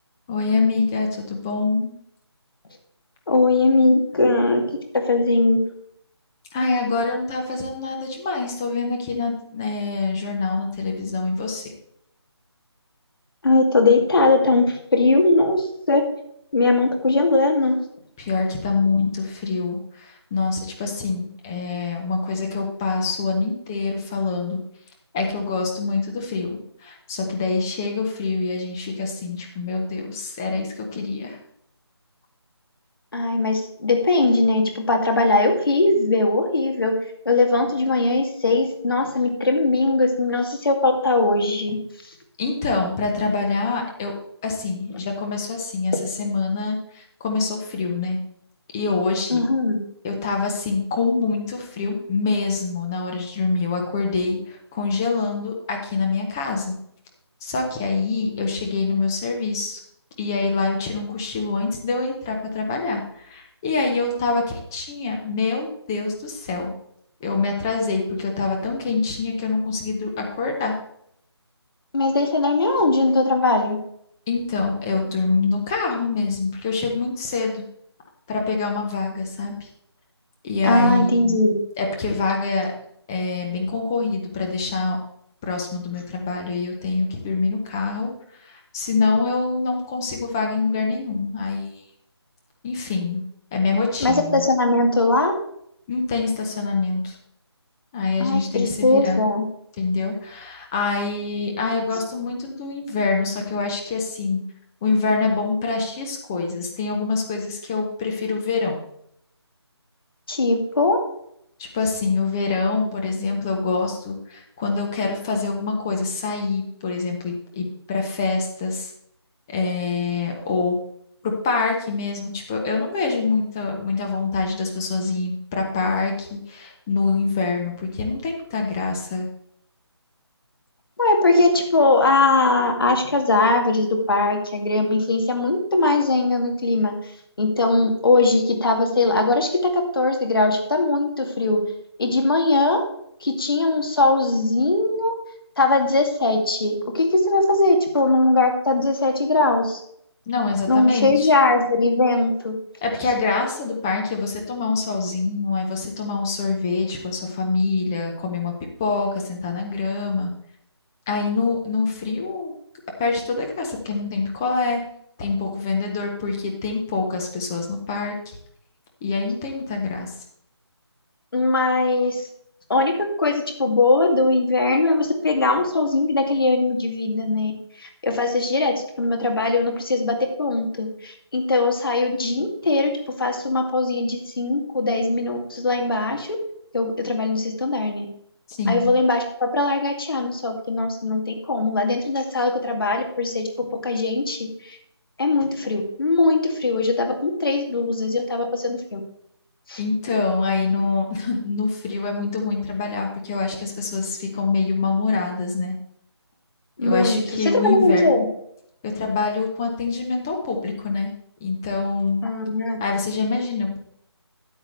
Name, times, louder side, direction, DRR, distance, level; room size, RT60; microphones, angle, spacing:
voice 1, 0.3-1.9 6.5-11.6 18.2-24.6 25.1-31.4 42.4-44.1 44.4-48.2 48.7-49.5 50.0-56.7 57.4-59.8 60.2-66.7 67.2-70.7 74.3-77.6 78.3-79.7 80.4-81.4 81.8-82.7 83.1-85.0 85.5-88.1 88.4-91.7 92.6-93.2 93.5-94.4 95.9-97.2 97.9-99.2 99.8-104.4 104.8-108.8 111.6-118.9 119.5-120.8 121.2-129.3 150.3-151.3 152.8-158.5 158.8-160.3 161.1-162.5 163.0-164.8 165.2-168.4 169.0-170.2 188.5-188.9 199.8-205.7 206.8-208.1 208.8-211.1 211.4-212.3 212.8-213.8, left 4 dB, 5° left, 1 dB, 0.5 m, -25 dB
voice 2, 3.3-4.6 4.9-5.6 13.4-16.0 16.5-17.8 33.1-36.9 37.3-41.8 49.3-49.8 71.9-73.8 80.6-81.5 94.0-95.4 98.2-99.4 110.3-111.0 131.0-137.0 137.4-141.6 142.0-142.8 143.2-145.1 145.6-149.8 150.7-152.5 171.3-172.3 172.7-177.5 177.8-186.4 186.7-188.1 188.7-194.8 195.2-199.0 199.7-199.8 206.8-208.2 212.2-212.8, left 2 dB, 55° left, 4 dB, 2.5 m, -20 dB
13.0 x 8.0 x 3.3 m, 0.70 s
figure-of-eight pair, 170°, 14 cm